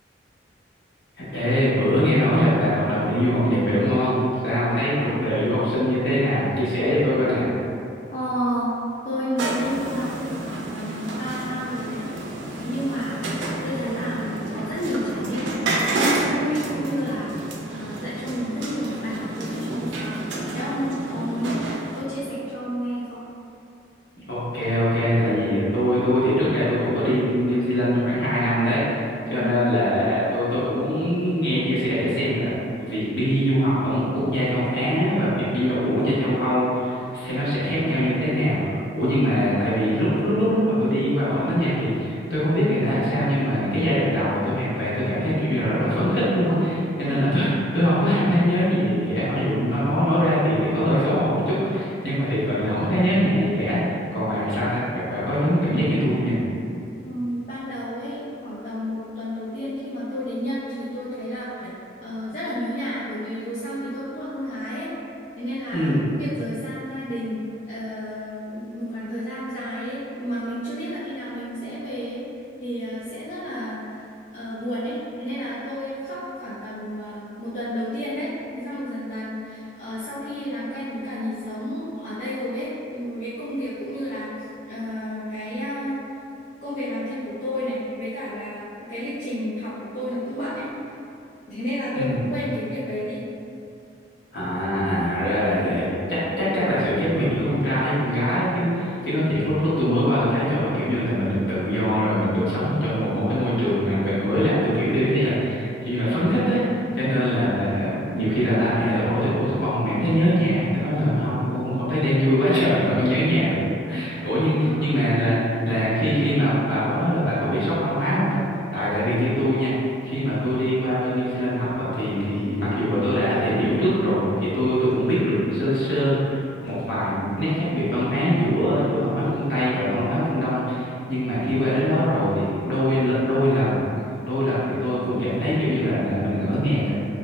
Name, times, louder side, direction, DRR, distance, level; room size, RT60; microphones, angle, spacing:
voice 1, 1.3-7.5 24.3-32.5 32.9-53.8 54.1-56.4 65.7-66.1 92.0-92.2 94.3-113.6 113.9-118.4 118.7-119.7 120.0-133.8 134.2-136.9, equal, 60° left, -10 dB, 0.9 m, -22 dB
voice 2, 8.1-8.7 9.0-20.2 20.5-23.2 29.3-29.9 47.0-47.2 57.0-61.7 62.0-64.9 65.4-67.4 67.7-72.2 72.6-74.1 74.3-86.0 86.6-90.9 91.5-93.2 114.6-115.1 122.4-122.6, equal, 40° left, -12 dB, 0.4 m, -31 dB
sound 1, 9.4-22.0, right 2 dB, 80° right, 0.4 m, -29 dB
2.6 x 2.1 x 3.0 m, 2.5 s
head